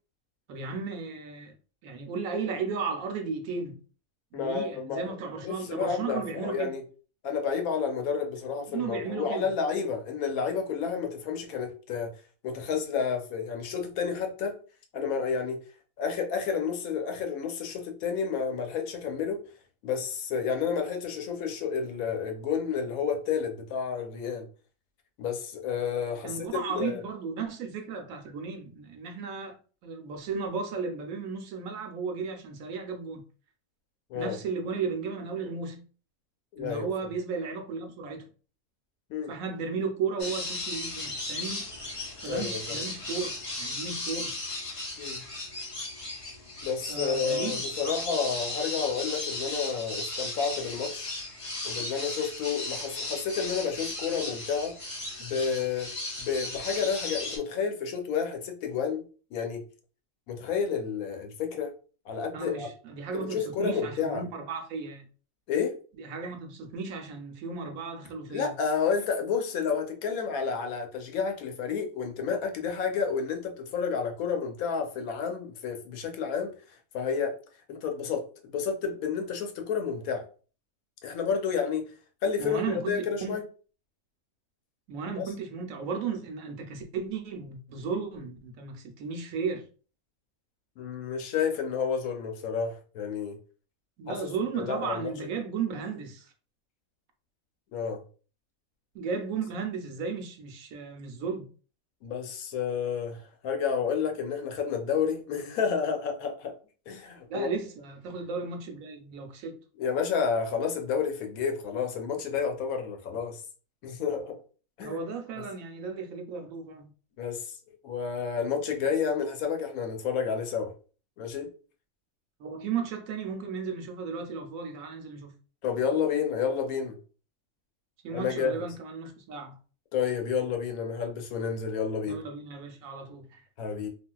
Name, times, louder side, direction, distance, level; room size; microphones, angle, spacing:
voice 1, 0.5-1.5 1.8-3.8 4.3-6.7 8.7-9.5 26.2-29.6 29.8-33.2 34.1-35.8 36.6-38.3 39.3-41.7 42.2-43.3 43.6-44.3 46.9-47.9 62.3-65.0 66.0-68.5 82.4-83.4 84.9-89.6 94.0-96.3 98.9-101.5 107.3-109.6 114.8-116.9 122.4-125.3 128.0-129.6 132.0-133.4, right 5 dB, 75° right, 1.0 m, -35 dB
voice 2, 4.3-5.0 5.4-6.8 7.2-12.1 12.4-14.6 14.9-15.6 16.0-19.4 19.8-24.5 25.2-26.5 26.8-27.0 34.1-34.4 36.5-36.9 39.1-39.3 42.2-42.8 45.0-45.2 46.6-51.1 51.6-54.8 55.2-55.9 56.2-59.0 59.3-59.6 60.3-61.7 62.1-62.7 63.1-64.2 65.5-65.7 68.3-76.5 76.9-77.3 77.7-78.2 78.5-80.2 81.0-81.9 82.2-83.4 85.2-85.3 90.8-93.4 94.1-95.1 97.7-98.0 102.0-106.5 106.9-107.5 109.8-113.4 113.8-114.4 114.8-115.0 115.4-115.5 117.2-117.6 117.8-120.7 121.2-121.5 125.6-127.0 128.1-128.6 129.9-132.2 133.6-133.9, left 6 dB, 75° left, 1.0 m, -30 dB
sound 1, 40.2-57.4, left 2 dB, 45° left, 0.4 m, -36 dB
3.5 x 2.4 x 2.2 m
omnidirectional pair, 1.5 m